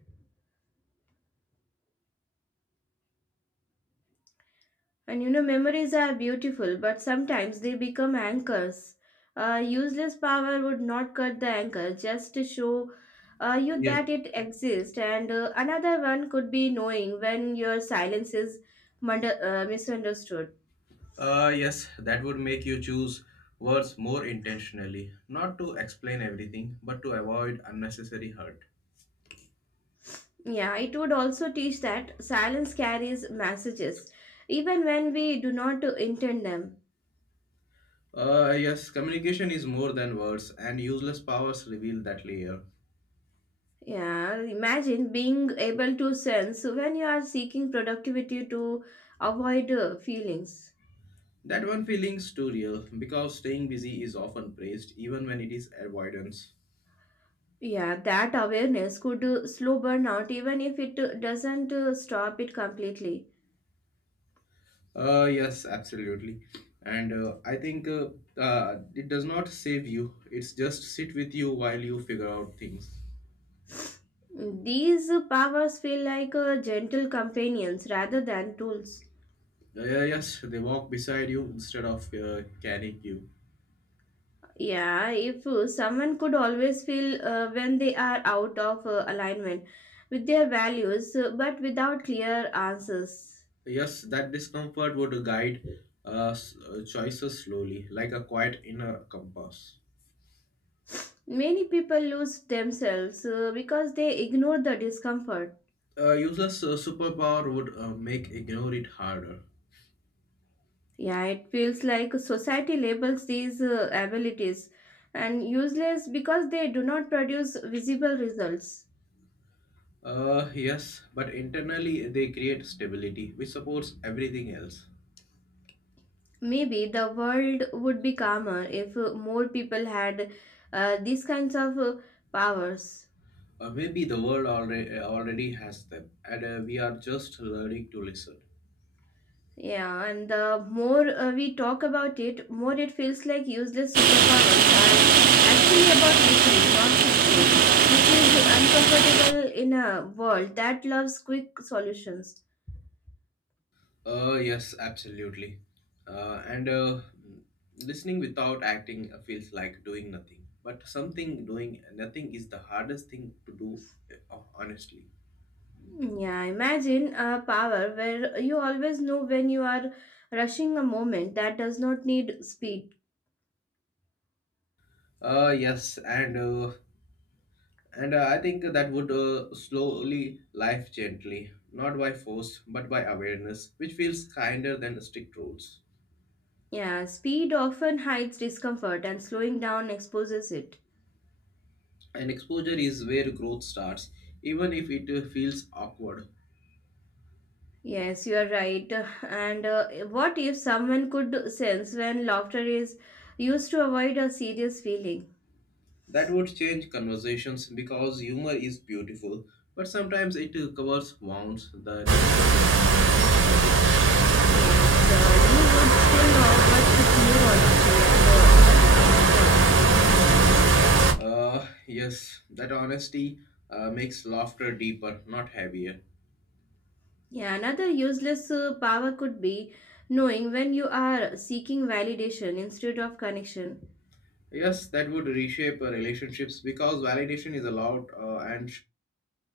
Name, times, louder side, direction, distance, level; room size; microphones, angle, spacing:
voice 1, 5.1-8.9 9.4-13.0 13.4-18.6 19.0-20.5 30.0-36.7 43.9-50.7 57.6-63.2 73.7-74.0 74.3-79.0 84.6-93.1 95.6-95.7 100.9-105.5 111.0-118.8 126.4-133.0 139.6-147.5 147.9-152.3 165.9-172.9 186.7-190.7 197.8-205.3 214.5-219.7 220.2-220.4 227.3-233.8, left 1 dB, 10° left, 0.5 m, -28 dB
voice 2, 21.2-23.2 23.6-28.5 38.1-42.6 51.4-56.5 64.9-73.0 79.7-83.2 93.7-95.6 96.0-99.7 106.0-109.4 120.0-124.8 133.6-138.4 154.0-155.5 156.1-157.4 157.8-160.2 160.6-163.8 164.3-165.0 165.8-165.9 175.2-176.8 177.9-185.8 192.1-194.1 194.4-196.2 206.1-209.4 209.8-212.9 221.2-223.3 223.7-226.0 234.5-238.8, left 3 dB, 50° left, 1.0 m, -31 dB
Rain, 143.9-149.3, right 8 dB, 45° right, 0.4 m, -18 dB
Wind on trees, 212.1-221.1, right 3 dB, 85° right, 1.0 m, -18 dB
3.8 x 3.0 x 4.1 m
head